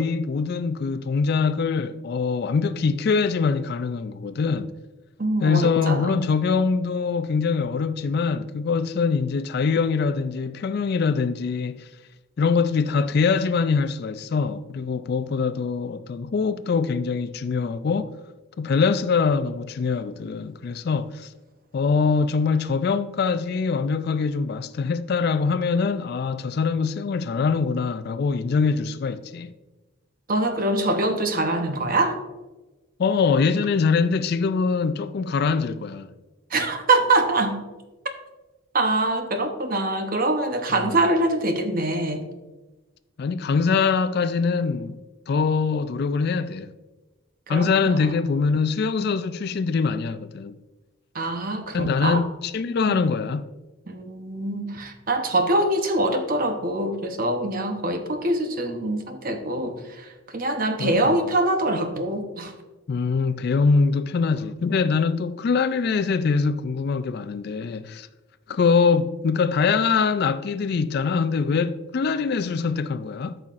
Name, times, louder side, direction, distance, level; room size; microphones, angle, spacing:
voice 1, 0.0-4.8 5.4-11.9 12.4-18.1 18.6-21.3 21.7-29.5 33.0-36.1 40.7-41.0 43.2-45.0 45.3-46.7 47.5-50.6 51.7-53.5 60.8-61.2 62.9-68.1 68.5-73.4, left 5 dB, 50° left, 0.3 m, -23 dB
voice 2, 5.2-6.1 30.3-32.2 36.5-37.6 38.7-42.3 47.5-48.1 51.1-52.2 52.9-53.0 53.9-62.5, right 2 dB, 40° right, 0.8 m, -24 dB
13.0 x 5.5 x 2.5 m
head